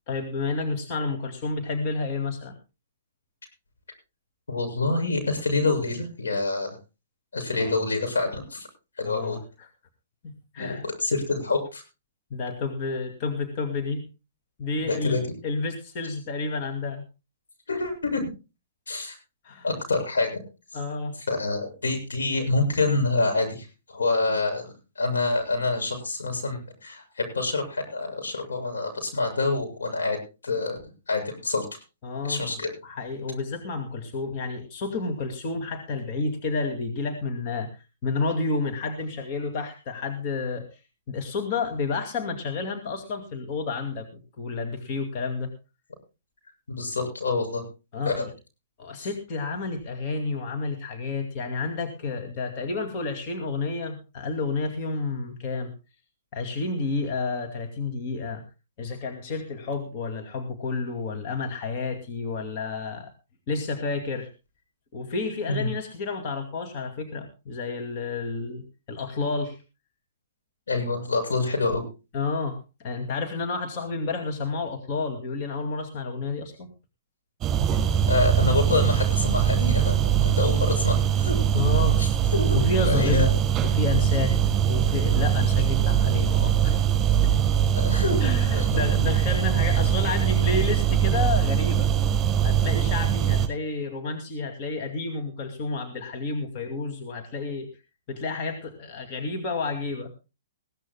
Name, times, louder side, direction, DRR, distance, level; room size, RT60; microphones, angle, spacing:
voice 1, 0.1-2.5 7.6-7.7 9.0-9.7 10.2-10.8 12.3-14.0 14.6-15.2 15.4-17.0 19.4-19.7 20.7-21.1 32.0-32.4 32.8-40.8 41.1-45.5 47.9-48.3 48.8-55.7 56.3-58.4 58.8-63.1 63.5-64.3 64.9-69.6 72.1-76.7 81.5-82.0 82.5-86.8 87.2-87.3 88.2-91.9 92.4-97.7 98.1-100.1, left 3 dB, 40° left, 4 dB, 2.5 m, -30 dB
voice 2, 4.5-6.8 7.3-8.7 9.0-9.4 10.6-11.8 14.9-15.2 17.7-18.2 18.9-19.2 19.6-20.4 21.3-30.2 30.4-30.8 31.1-31.8 32.2-32.7 46.8-47.6 48.1-48.3 49.0-49.1 65.5-65.7 70.7-71.8 78.1-81.3 82.0-82.6 82.9-83.3 86.1-86.2 87.7-88.7, left 3 dB, 80° left, 4 dB, 7.2 m, -27 dB
Room tone cocina, 77.4-93.5, right 9 dB, 25° right, 5.5 m, -22 dB
20.5 x 16.0 x 2.3 m, 0.30 s
hypercardioid pair, 130°, 0 cm